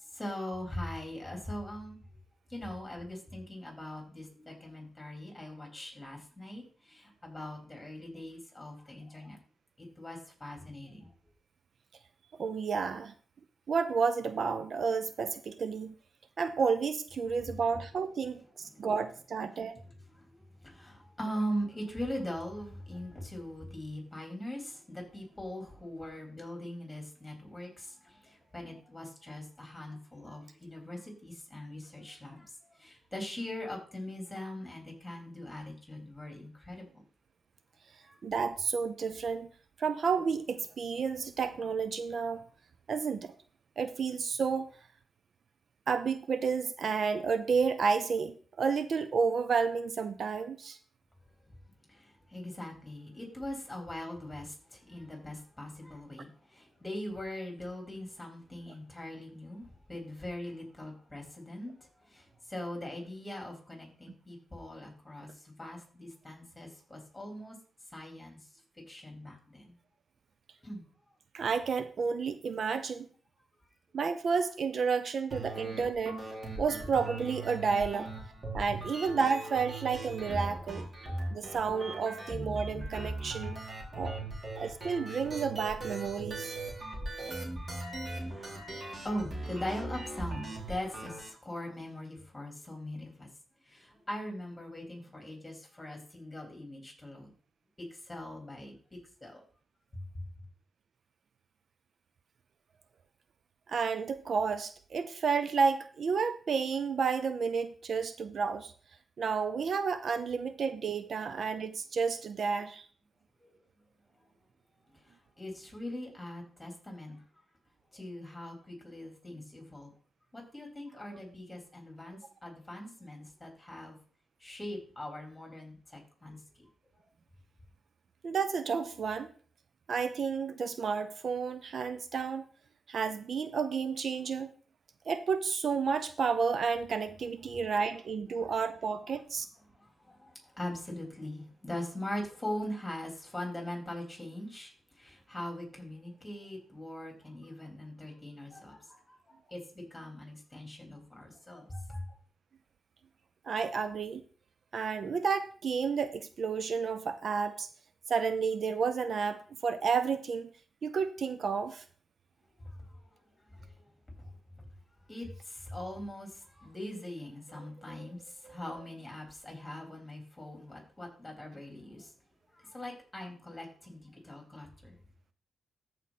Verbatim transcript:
So, hi. Uh, so, um, you know, I was just thinking about this documentary I watched last night about the early days of the internet. It was fascinating. Oh, yeah. What was it about uh, specifically? I'm always curious about how things got started. Um, it really delved into the pioneers, the people who were building these networks when it was just a handful of universities and research labs. The sheer optimism and the can-do attitude were incredible. That's so different from how we experience technology now, isn't it? It feels so ubiquitous and, uh, dare I say, a little overwhelming sometimes. Exactly. It was a wild west in the best possible way. They were building something entirely new with very little precedent. So the idea of connecting people across vast distances was almost science fiction back then. I can only imagine. My first introduction to the internet was probably a dial up, and even that felt like a miracle. The sound of the modem connection uh, still brings back memories. Oh, the dial up sound. That's a core memory for so many of us. I remember waiting for ages for a single image to load, pixel by pixel. And the cost, it felt like you were paying by the minute just to browse. Now we have a unlimited data and it's just there. It's really a testament to how quickly things evolve. What do you think are the biggest advance, advancements that have shaped our modern tech landscape? That's a tough one. I think the smartphone, hands down, has been a game changer. It puts so much power and connectivity right into our pockets. Absolutely. The smartphone has fundamentally changed how we communicate, work, and even entertain ourselves. It's become an extension of ourselves. I agree. And with that came the explosion of apps. Suddenly, there was an app for everything you could think of. It's almost dizzying sometimes how many apps I have on my phone, what, what that are barely used. It's like I'm collecting digital clutter.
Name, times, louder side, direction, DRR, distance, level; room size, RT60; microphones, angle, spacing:
voice 1, 0.1-2.0 2.5-9.4 9.8-11.1 17.7-17.8 18.7-18.8 20.1-20.4 20.6-36.9 38.0-38.1 51.9-67.6 67.9-68.4 68.9-69.7 70.6-70.9 81.5-81.6 81.8-82.1 83.4-83.5 84.0-84.1 87.7-93.3 93.7-97.3 97.8-98.7 99.2-99.4 99.9-100.0 113.4-113.5 115.4-117.2 117.9-119.9 120.3-124.0 124.4-126.7 137.5-137.6 138.4-138.6 139.7-152.2 162.6-163.2 163.5-163.7 164.2-164.3 164.6-164.7 165.1-172.1 172.5-175.0, left 1 dB, 15° left, 1 dB, 3.9 m, -41 dB
voice 2, 12.4-13.1 13.7-15.9 16.4-19.8 38.2-39.5 39.8-42.4 42.9-43.3 43.8-44.8 45.9-50.8 71.3-73.1 73.9-76.2 76.6-78.1 78.5-80.9 81.3-83.5 84.0-84.2 84.6-86.6 103.7-108.7 109.2-112.9 128.2-129.3 129.9-132.4 132.9-134.5 135.1-139.5 153.5-154.2 154.7-157.7 158.1-160.5 160.8-161.8 167.6-168.1 168.4-168.5, right 5 dB, 60° right, 11 dB, 0.6 m, -31 dB
sound 1, 75.3-91.3, right 2 dB, 35° right, 3.9 m, -39 dB
14.0 x 5.0 x 4.2 m, 0.42 s
cardioid pair, 100°, 0 cm